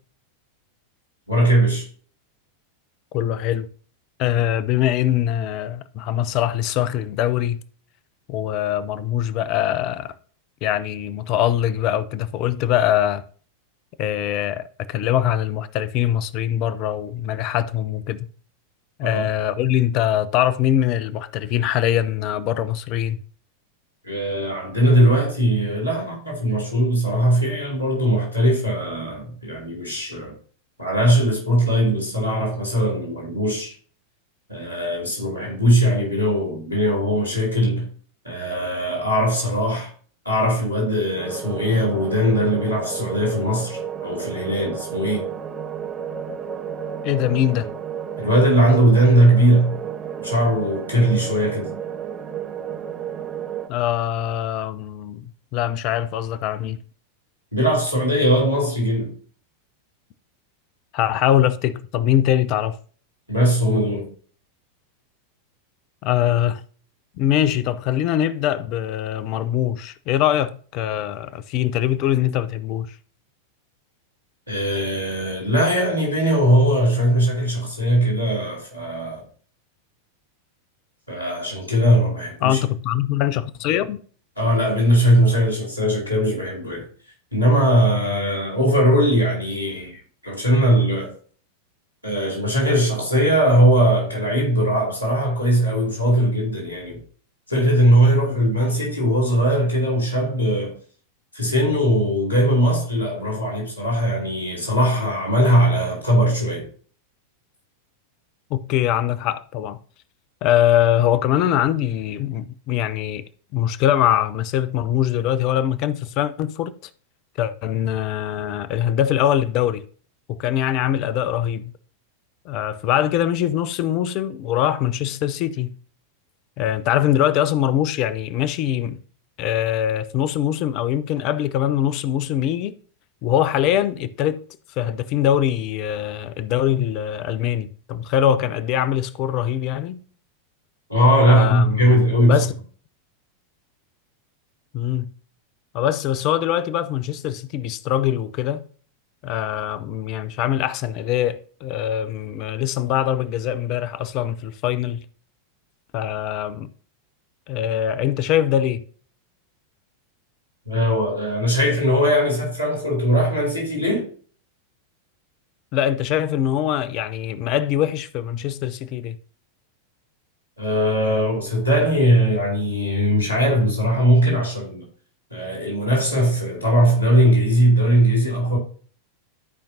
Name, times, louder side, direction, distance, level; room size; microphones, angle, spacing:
voice 1, 1.3-1.9 19.0-19.2 24.0-30.3 30.8-33.7 34.5-37.9 38.2-39.9 40.2-45.3 48.2-49.7 50.2-51.7 57.5-59.1 63.3-64.1 74.5-79.2 81.1-82.6 84.4-86.8 87.3-91.1 92.0-97.0 97.5-100.7 101.3-106.7 140.9-142.4 160.6-164.1 170.6-174.8 175.3-178.6, equal, 90° right, 3.2 m, -19 dB
voice 2, 3.1-3.7 4.2-7.6 8.3-10.1 10.6-13.2 14.0-18.3 19.0-23.2 47.0-47.7 53.7-56.8 60.9-62.8 66.0-66.6 67.2-73.0 82.4-84.0 98.3-98.5 108.5-109.8 110.4-113.2 113.5-116.9 117.4-119.8 120.3-121.7 122.4-125.7 126.6-129.0 129.4-132.7 133.2-134.4 134.7-140.0 141.2-142.5 144.7-145.1 145.7-148.7 149.2-155.1 155.9-156.7 157.5-158.8 165.7-169.2, left 11 dB, 40° left, 0.5 m, -22 dB
sound 1, 41.2-53.7, right 7 dB, 25° right, 0.7 m, -32 dB
14.0 x 5.1 x 2.8 m
figure-of-eight pair, 90°, 0 cm